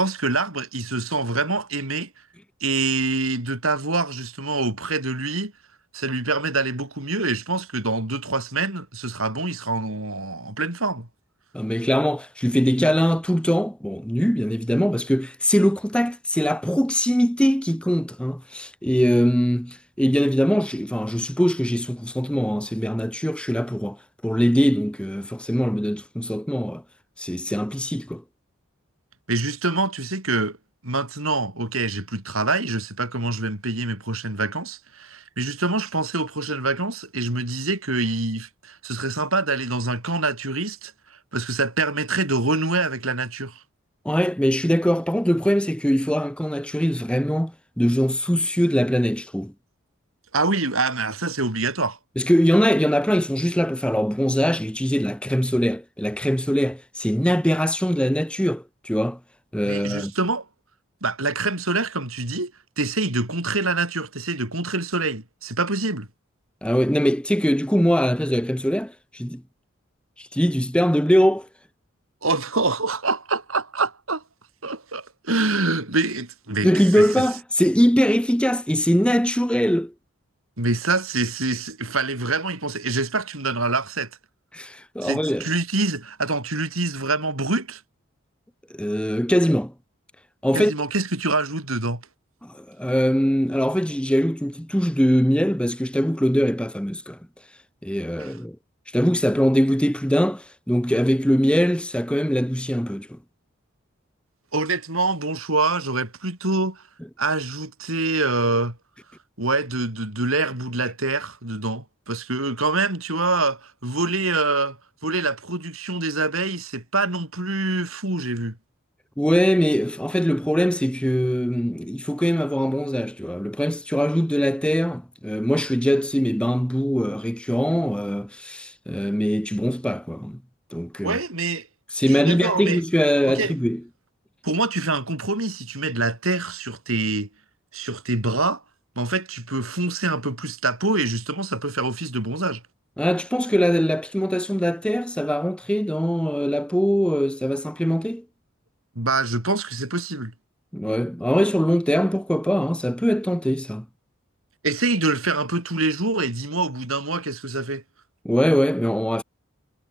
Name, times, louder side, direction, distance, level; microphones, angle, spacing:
voice 1, 0.0-2.1 2.6-5.5 5.9-11.1 29.3-30.6 30.8-40.9 41.3-43.6 50.3-52.0 59.6-60.4 61.0-62.5 62.8-66.1 72.2-74.2 74.6-76.7 76.9-77.2 80.6-84.1 85.0-87.8 90.5-92.0 98.2-98.4 104.5-106.8 107.2-108.8 109.4-114.8 115.0-118.6 131.0-131.7 132.1-132.8 133.2-133.5 134.4-137.3 137.7-138.6 139.0-142.6 149.0-150.3 154.6-157.8, right 3 dB, 85° right, 7.8 m, -25 dB
voice 2, 11.5-24.0 24.2-26.8 27.2-28.2 44.0-49.5 52.2-59.2 59.5-60.1 66.6-69.4 70.2-71.5 76.6-79.9 84.5-85.5 88.7-89.7 90.4-90.7 92.4-97.2 97.8-98.6 98.9-103.2 119.2-130.4 130.7-131.2 131.9-133.8 143.0-148.2 150.7-153.9 158.2-159.2, equal, 5° left, 2.6 m, -22 dB
head